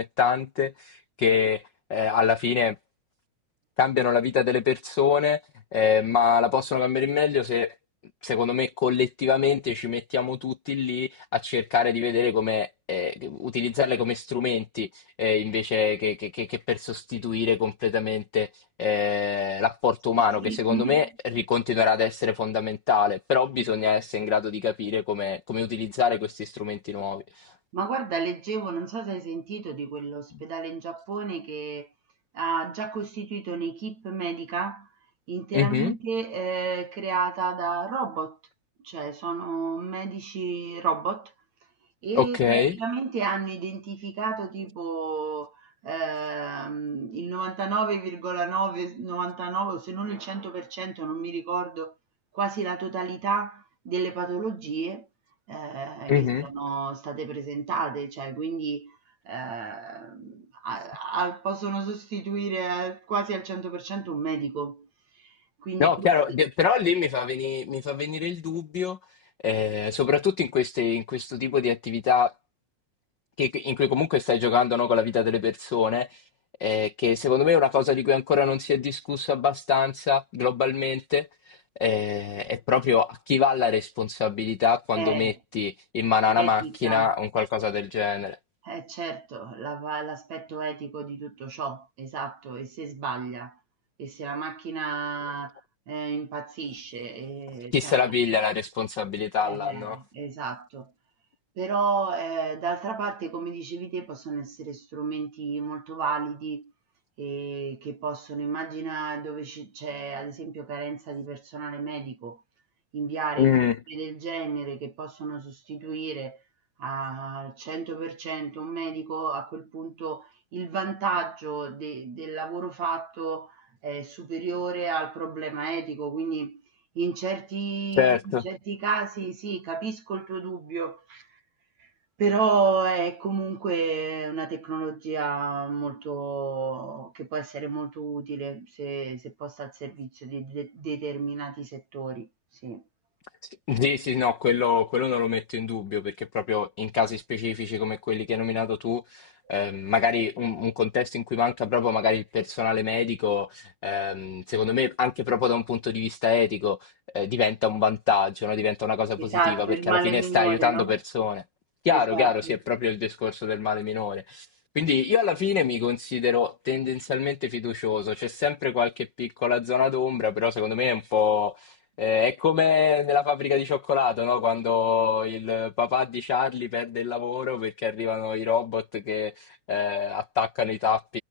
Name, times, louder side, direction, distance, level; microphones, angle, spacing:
voice 1, 0.0-1.6 1.9-2.7 3.8-5.4 5.7-7.7 8.2-27.5 35.5-35.9 42.1-42.8 56.1-56.5 65.8-69.0 69.4-72.3 73.4-76.2 76.6-88.4 97.7-100.0 113.4-113.8 128.0-128.4 143.7-161.4 161.8-164.5 164.7-181.2, left 7 dB, 60° left, 1.2 m, -25 dB
voice 2, 20.4-21.0 27.7-31.9 32.3-34.9 35.3-38.4 38.8-41.3 42.0-51.9 52.3-55.1 55.5-59.0 59.3-64.9 65.6-66.1 85.0-85.3 86.4-87.1 88.6-93.6 94.0-95.6 95.9-97.9 99.4-100.9 101.6-106.7 107.2-112.4 112.9-113.5 113.9-116.4 116.8-126.6 127.0-131.3 132.2-142.3 142.6-142.8 159.2-160.9 161.9-162.6, right 5 dB, 65° right, 5.6 m, -31 dB
omnidirectional pair, 3.5 m